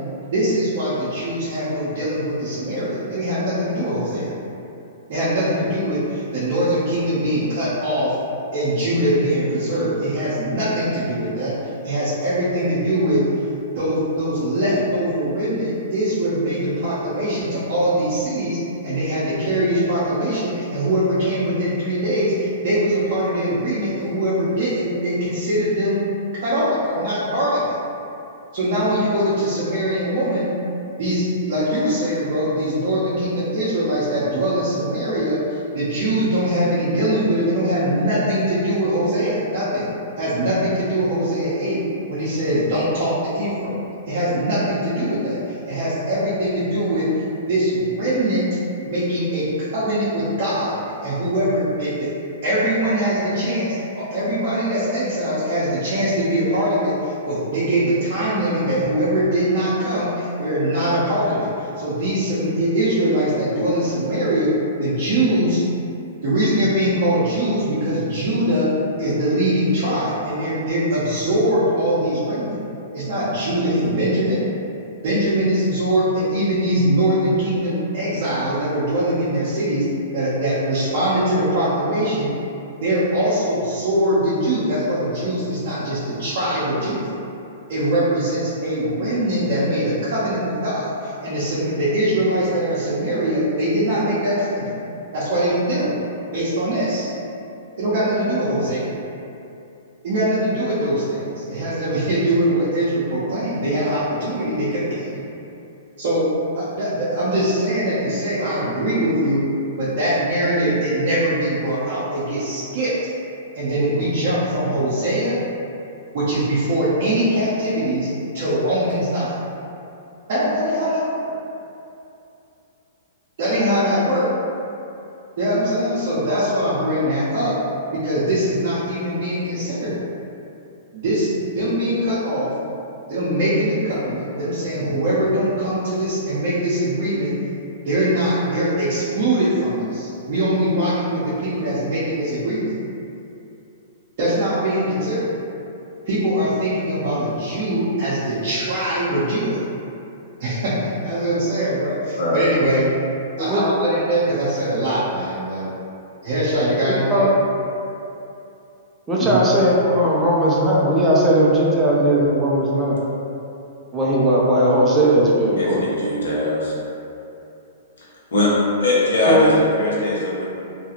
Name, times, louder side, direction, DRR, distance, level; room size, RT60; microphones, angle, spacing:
voice 1, 0.3-4.3 5.1-8.1 8.5-11.5 11.8-13.2 13.7-18.6 18.8-26.0 26.4-27.8 28.5-30.5 31.0-39.9 40.2-41.8 42.1-43.8 44.1-47.1 47.5-48.4 48.8-50.7 51.0-52.1 52.4-64.5 64.8-65.6 66.2-68.7 69.0-72.5 72.9-74.4 75.0-79.9 80.1-82.3 82.8-87.1 87.7-94.7 95.1-95.9 96.3-97.1 97.8-98.9 100.0-105.2 106.0-109.4 109.8-112.9 113.5-115.4 116.1-119.4 120.3-121.1 123.4-124.3 125.4-127.5 127.9-129.9 130.9-132.5 133.1-137.3 137.8-142.7 144.2-145.3 146.1-149.6 150.4-152.9 153.4-155.6 156.2-157.3 159.2-159.4, right 1 dB, 55° right, -10 dB, 0.6 m, -22 dB
voice 2, 159.1-163.0 163.9-165.8 169.3-169.5, right 1 dB, 15° right, -6 dB, 0.5 m, -17 dB
voice 3, 165.6-166.7 168.3-168.5 168.8-170.5, left 2 dB, 75° left, -6 dB, 0.7 m, -21 dB
2.4 x 2.3 x 2.9 m, 2.7 s
hypercardioid pair, 125°, 0 cm